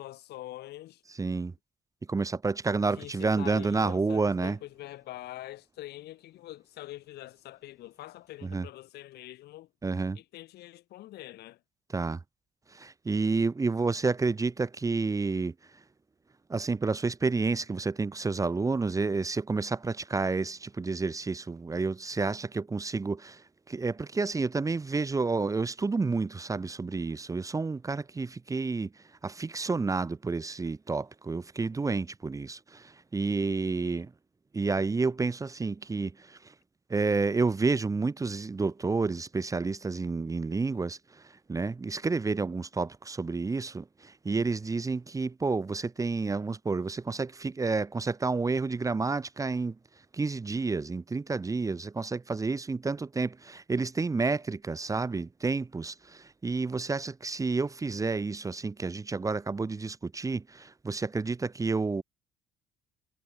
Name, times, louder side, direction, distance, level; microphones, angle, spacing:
voice 1, 0.0-1.0 2.9-9.7 10.1-11.6 33.8-34.0, left 15 dB, 75° left, 2.7 m, -44 dB
voice 2, 1.2-1.5 2.1-4.6 8.4-8.7 9.8-10.2 11.9-12.2 12.7-15.5 16.5-28.9 29.2-34.1 34.5-36.5 36.9-49.8 50.1-62.0, right 4 dB, 20° right, 1.0 m, -30 dB
cardioid pair, 110°, 17 cm